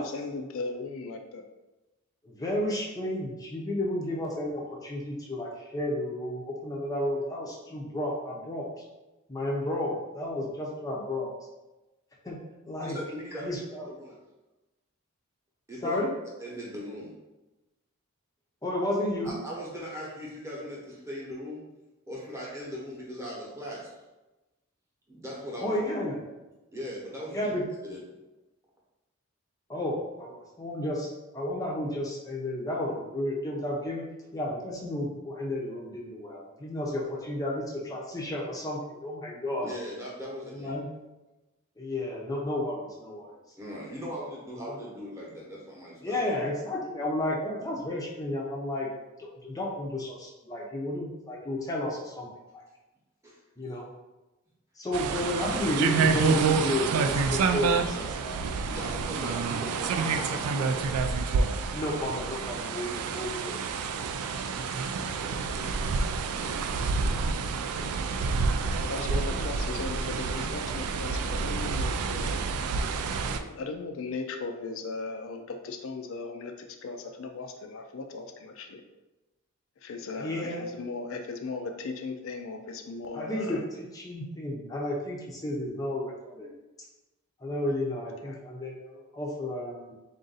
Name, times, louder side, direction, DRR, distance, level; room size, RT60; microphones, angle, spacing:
voice 1, 0.0-1.4 68.6-72.3 73.3-78.8 79.8-83.6 88.2-88.4, left 3 dB, 65° left, 4 dB, 0.4 m, -37 dB
voice 2, 2.2-8.8 9.3-11.3 12.2-12.4 12.7-13.0 13.4-13.9 15.8-16.1 18.6-19.4 25.6-26.2 27.3-27.6 29.7-34.0 34.3-39.7 40.5-40.9 41.8-43.3 44.8-44.9 46.0-48.9 49.2-52.3 53.6-53.9 54.8-58.4 59.5-59.6 61.7-64.1 65.2-65.7 68.8-69.5 80.1-80.6 83.1-83.6 83.9-86.5 87.4-89.9, left 1 dB, 15° left, -3 dB, 0.5 m, -32 dB
voice 3, 12.8-14.2 15.7-16.0 16.4-17.2 19.2-21.6 22.1-24.0 25.1-25.8 26.7-27.5 27.8-28.0 39.6-40.8 43.6-46.2 53.2-53.8 58.6-60.9 62.9-63.1, equal, 10° right, -5 dB, 0.9 m, -39 dB
sound 1, 54.9-73.4, right 5 dB, 85° right, 0.3 m, -28 dB
3.7 x 2.5 x 3.9 m, 1.1 s
head